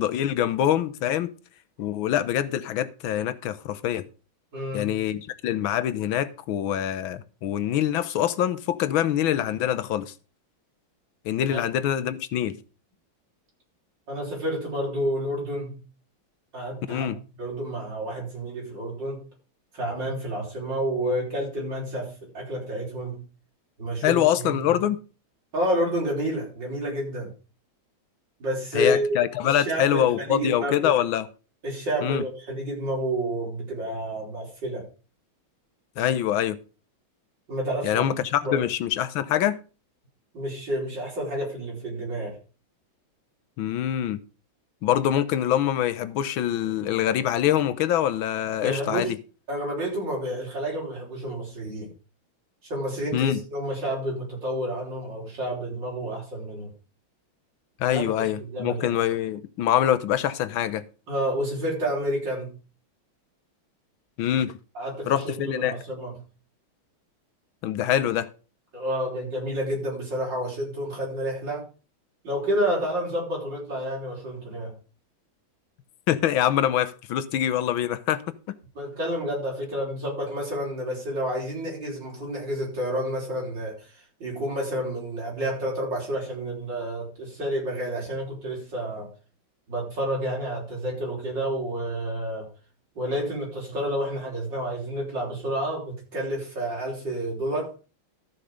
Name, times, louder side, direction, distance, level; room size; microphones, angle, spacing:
voice 1, 0.0-1.3 1.8-4.0 4.7-10.1 11.2-12.6 16.9-17.2 24.0-25.0 28.7-31.3 32.0-32.2 36.0-36.6 37.8-39.6 43.6-44.2 44.8-49.2 53.1-53.4 57.8-60.8 64.2-64.6 65.1-65.8 67.6-68.3 76.1-78.2 78.5-78.6, left 11 dB, 75° left, 1.6 m, -24 dB
voice 2, 4.5-4.9 11.5-11.6 14.1-15.8 16.5-19.2 19.7-23.2 23.8-24.7 25.5-27.3 28.4-30.9 31.6-34.8 37.5-38.1 38.4-38.7 40.3-42.4 48.6-49.1 49.5-51.9 52.6-56.7 57.9-58.0 58.4-58.9 61.1-62.6 64.8-66.1 68.7-71.6 72.2-74.7 78.7-83.9 84.2-89.1 89.7-92.5 93.0-97.7, right 1 dB, 60° right, 5.4 m, -29 dB
13.5 x 6.6 x 5.0 m
omnidirectional pair, 2.2 m